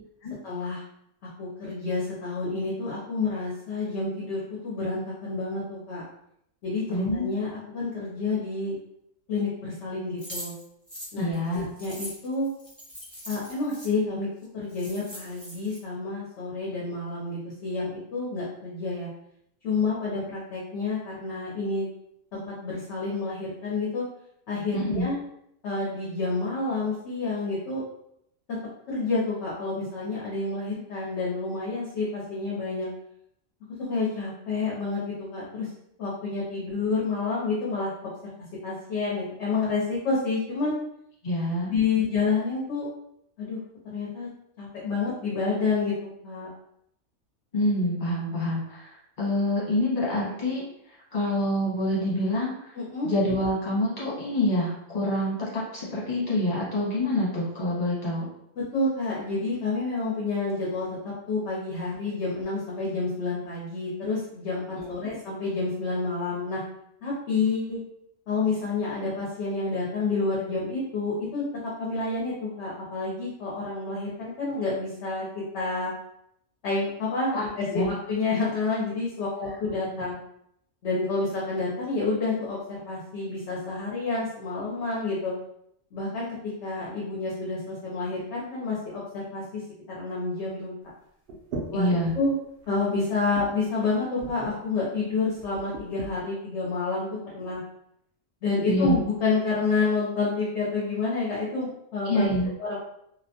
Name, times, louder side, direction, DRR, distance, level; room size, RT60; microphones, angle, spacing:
voice 1, 0.4-0.8 1.4-6.0 6.6-8.7 9.3-10.5 11.1-12.5 13.3-14.3 14.5-19.1 19.6-21.8 22.3-24.0 24.5-25.2 25.6-27.8 28.9-32.9 33.9-35.7 36.0-37.9 38.2-38.3 38.6-40.8 41.7-42.9 43.4-43.6 43.9-44.3 44.6-45.9 46.2-46.5 52.7-53.1 58.7-66.6 67.0-67.8 68.3-71.4 71.8-75.9 76.6-80.2 80.8-85.3 85.9-89.6 89.9-90.7 91.7-92.4 92.7-97.1 97.3-97.6 98.4-102.3 102.5-102.8, left 3 dB, 60° left, -6 dB, 0.9 m, -29 dB
voice 2, 6.9-7.3 11.2-11.7 24.7-25.0 41.2-41.7 47.5-48.8 49.2-50.6 51.1-52.5 53.0-58.3 64.8-64.9 77.3-77.4 77.7-77.9 79.4-79.5 91.7-92.1 98.6-99.0 102.0-102.5, left 1 dB, 40° left, -6 dB, 1.1 m, -26 dB
sound 1, 10.2-13.9 14.4-14.5 14.7-15.8, equal, ahead, 0.6 m, -41 dB
sound 2, 91.3-92.1 92.6-92.8 93.3-93.7 94.2-94.6 95.3-96.1, right 3 dB, 60° right, 0.6 m, -37 dB
2.4 x 2.1 x 2.7 m, 0.75 s
omnidirectional pair, 1.4 m